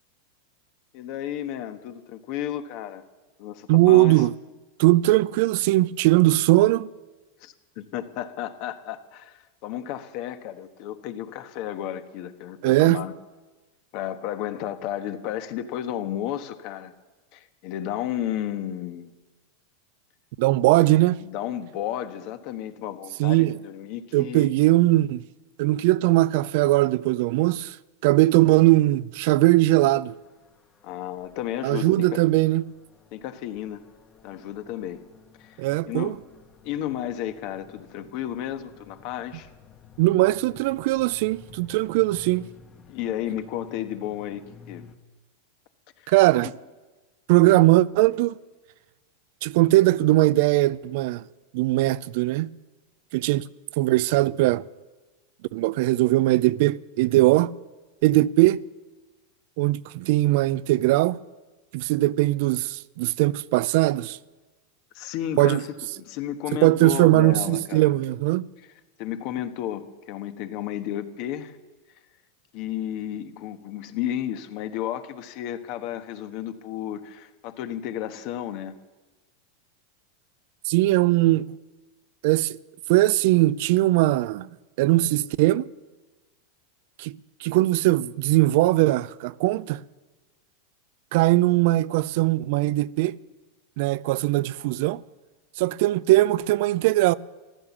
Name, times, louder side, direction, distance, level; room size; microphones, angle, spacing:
voice 1, 0.9-3.0 3.4-4.2 7.4-13.1 13.9-16.9 17.3-19.1 21.2-24.5 30.8-32.2 33.1-33.8 34.2-35.0 35.4-36.1 36.6-39.5 42.9-44.8 46.0-46.1 64.9-65.7 66.0-67.9 69.0-71.6 72.5-78.7, left 11 dB, 55° left, 1.3 m, -33 dB
voice 2, 3.7-4.3 4.8-6.9 12.6-13.0 20.4-21.2 23.2-23.6 24.1-25.2 25.6-27.8 28.0-30.2 31.6-32.6 35.6-36.2 40.0-42.4 46.1-46.5 47.3-48.4 49.4-51.2 51.5-52.5 53.1-53.4 53.8-54.6 55.5-57.5 58.0-58.6 59.6-61.2 61.7-64.2 65.4-65.6 66.6-68.5 80.7-81.5 82.2-82.6 82.9-84.5 84.8-85.6 87.0-89.8 91.1-93.2 93.8-95.0 95.6-97.1, right 18 dB, 60° right, 0.4 m, -20 dB
sound 1, 29.6-45.0, left 6 dB, 30° left, 1.2 m, -53 dB
14.5 x 13.0 x 7.2 m
hypercardioid pair, 110°, 0 cm